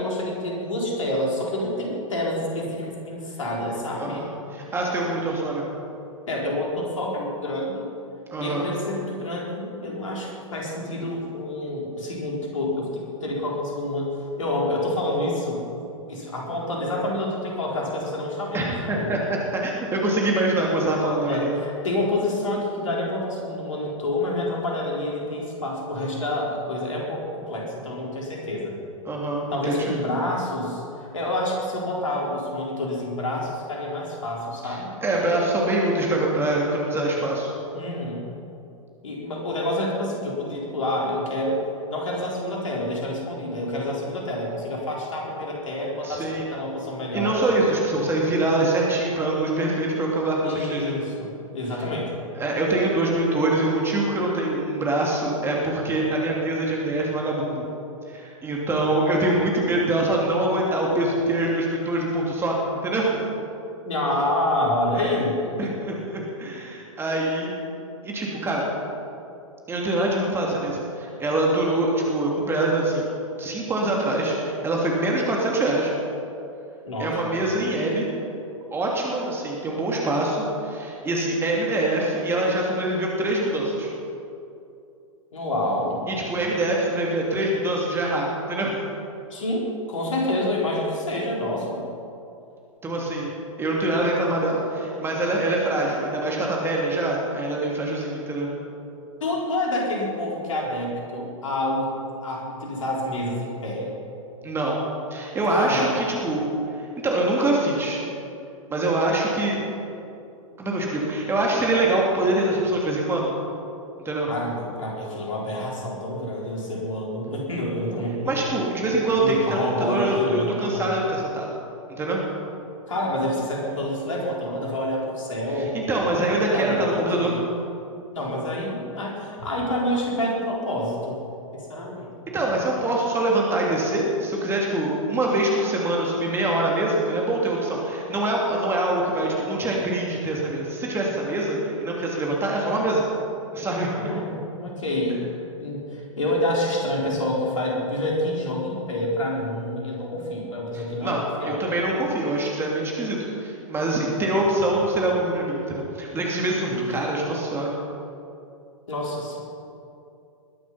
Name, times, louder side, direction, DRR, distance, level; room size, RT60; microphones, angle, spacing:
voice 1, 0.0-4.3 6.3-7.9 8.4-14.1 14.4-19.1 21.3-28.8 29.5-34.9 37.7-38.2 39.0-41.6 41.9-47.4 50.4-52.1 63.8-65.8 76.9-77.2 85.3-86.0 89.3-91.8 99.2-101.9 102.2-103.9 105.5-105.9 114.3-118.4 119.2-121.0 122.9-125.8 126.5-127.4 128.1-131.2 131.5-132.1 144.0-145.3 145.6-151.7 156.5-156.9 158.9-159.4, left 1 dB, 65° left, -2 dB, 4.4 m, -28 dB
voice 2, 4.0-4.3 4.7-5.6 8.3-8.7 18.5-19.2 19.5-21.5 29.0-29.9 34.6-37.5 46.0-46.5 47.1-51.0 52.3-57.6 58.1-62.6 62.8-63.2 65.0-65.1 65.6-67.5 68.0-68.6 69.7-73.1 73.4-75.9 77.0-78.1 78.7-83.9 86.1-88.8 92.8-98.5 104.4-104.8 105.1-106.5 106.8-108.0 108.7-109.6 110.6-113.3 114.0-114.3 118.2-121.5 122.0-122.2 125.5-127.4 132.3-143.0 143.5-144.1 150.7-157.7, right 2 dB, 15° right, -2 dB, 2.8 m, -24 dB
21.0 x 11.5 x 5.7 m, 2.6 s
figure-of-eight pair, 105°, 18 cm